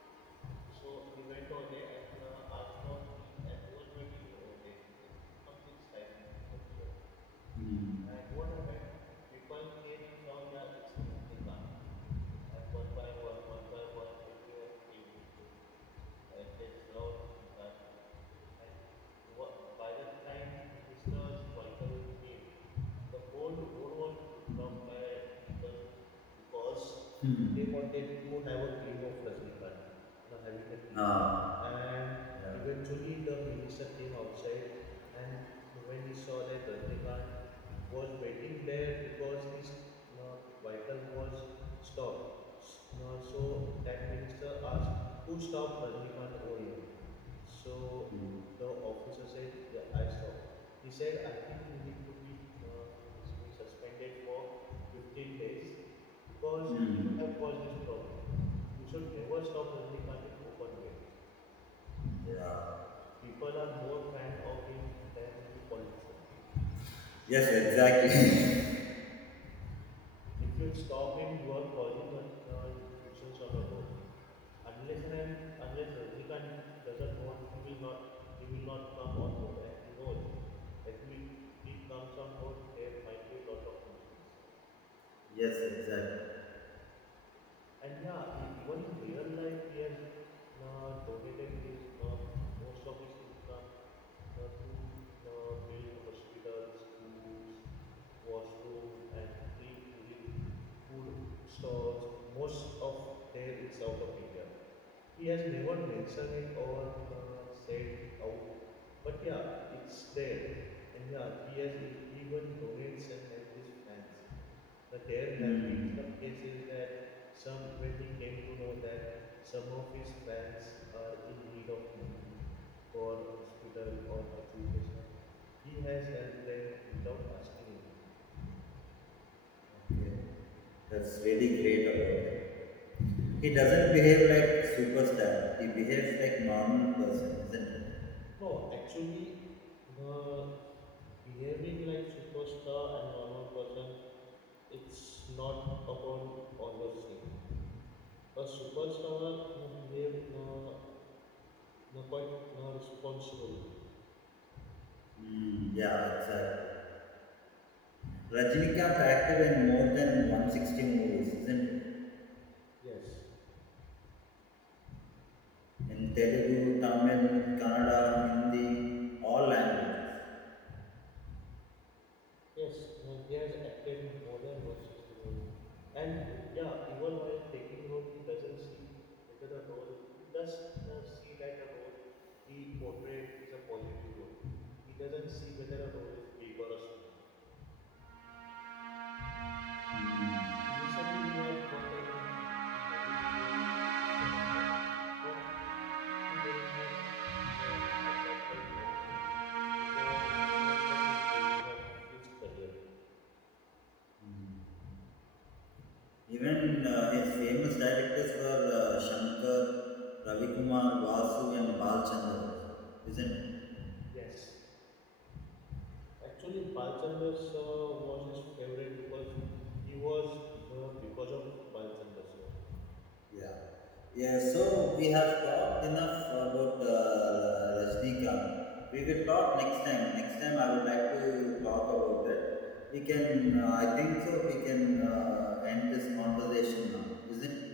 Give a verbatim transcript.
So he went on it and uh, asked for him and he was twenty year old basically, from six type twenty year old. Hmm. And what happened? People came from the East Africa and one by one, one by one, everyone came into and they served Gandhi. And wha- by the time mister Michael came, the whole world was loved by people because they Hmm. wanted to have a glimpse of Rajnikant, you know, having a glimpse. Ah, And yeah. eventually the minister came outside and when he saw that Rajnikant was waiting there because his you know, vehicle was stopped. S- You know, so that minister asked, who stopped Rajnikant over here? So Hmm. the officer said, yeah, I stopped. He said, I think you need to be uh, basically suspended for fifteen days because you have Hmm. caused this problem. You should never stop Rajnikant in open way. Yeah. People are more fan of him than the politician. Yes, exactly. If you stop him, you are causing a uh, nuisance on the road. Unless and un- unless Rajnikant doesn't want, he will not he will not come on road, and he knows that he if he comes on road, there might be a lot of nuisance. Yes, exactly. And yeah, e- even in real life, he has uh, donated his uh, most of his income uh, to uh, build hospitals, schools, washroom, and free food, food stalls. Most of there in south of India. He has never mentioned it or uh, said it out, but yeah, it's there. And yeah, he has e- even donates and help his fans. But there have been some Hmm. cases that some when he came to know that some of his fans are in need of money for hospital or education, he has helped them without asking anything. Okay. That's really great about him. He doesn't behave like superstar. He behaves like normal person, isn't it? No, actually, uh, behaving like superstar and normal person, it's not upon all the same. A superstar uh, behave uh, uh, quite uh, responsibly. Hmm. Yeah, exactly. Rajinikanth acted in more than one hundred sixty movies, isn't it? Yes. In Telugu, Tamil, Kannada, Hindi, all languages. Yes, uh, he has acted in more than one hundred sixty movies. And uh, yeah, even while taking role, he doesn't see whether the role, he just uh, see that a role he portrayed is a positive role. He doesn't see whether a role is big or a small. Initially, he had got an uh, movie name Krishna Chandra, but he didn't have uh, at that time options because it was just the beginning of his career. Even uh, his famous directors were uh, Shankar, Ravi Kumar, Vasu, and Balchandra, isn't it? Yes, actually, Balchandras uh, was his favorite because he was uh, because of Balchandras. Uh, Yeah. Yeah, so we have talked enough about uh, Rajnikant. We will talk next time. Next time I would like to talk about it. We can, uh, I think so, we can uh, end this conversation now, isn't it?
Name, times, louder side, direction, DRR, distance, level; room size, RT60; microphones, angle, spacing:
voice 1, 0.7-4.8 5.5-6.9 8.0-8.8 9.3-11.2 11.4-11.6 12.5-15.5 16.3-17.2 17.6-17.7 18.6-18.7 19.3-19.5 19.8-22.5 23.1-25.8 26.5-27.0 27.5-29.8 30.3-31.0 31.6-32.2 32.5-34.6 35.1-35.4 35.7-37.3 37.9-39.7 40.1-41.4 41.8-42.1 42.6-44.9 45.3-46.8 47.5-48.1 48.6-50.3 50.8-53.0 53.4-53.5 53.8-54.4 54.9-55.7 56.4-58.2 58.8-60.9 63.2-66.2 67.3-67.6 70.4-73.8 74.6-76.5 76.8-78.0 78.4-80.2 80.8-81.2 81.4-84.2 87.8-90.0 90.5-92.3 92.5-93.7 94.3-94.9 95.2-96.7 97.0-97.4 98.2-100.2 100.9-101.2 101.5-102.0 102.3-102.9 103.3-104.5 105.2-107.9 108.2-108.4 109.0-110.4 110.9-114.1 114.9-116.9 117.3-119.0 119.4-122.3 122.9-124.6 124.9-125.1 125.6-127.9 138.4-139.3 139.9-140.5 141.2-143.9 144.7-145.6 145.9-147.2 148.4-150.7 151.9-153.7 162.8-163.2 172.5-174.8 175.1-175.4 175.9-178.8 179.4-182.0 182.5-184.3 184.9-187.1 190.7-194.6 195.2-195.4 196.3-196.9 197.5-199.2 199.8-201.8 202.1-202.7 214.1-214.5 216.2-219.3 219.9-220.4 220.7-221.4 221.7-222.5, left 3 dB, 35° left, -2 dB, 3.1 m, -44 dB
voice 2, 7.6-7.9 27.2-27.6 30.9-31.3 32.4-32.5 44.7-44.8 48.1-48.2 56.7-57.2 58.3-58.4 62.0-62.6 66.9-67.0 67.3-68.6 79.2-79.3 85.4-86.0 115.4-115.9 130.0-130.1 130.9-132.3 133.0-134.5 134.8-137.6 155.2-156.4 158.3-161.7 165.9-168.8 169.2-169.9 189.9-190.4 204.2-204.4 206.3-209.6 210.2-212.5 213.1-213.3 223.3-223.6 224.1-228.4 228.9-232.4 232.9-237.5, left 3 dB, 75° left, -3 dB, 3.7 m, -30 dB
sound 1, 188.2-201.6, right 9 dB, 80° right, 0.8 m, -36 dB
19.5 x 19.5 x 2.7 m, 2.2 s
cardioid pair, 110°, 17 cm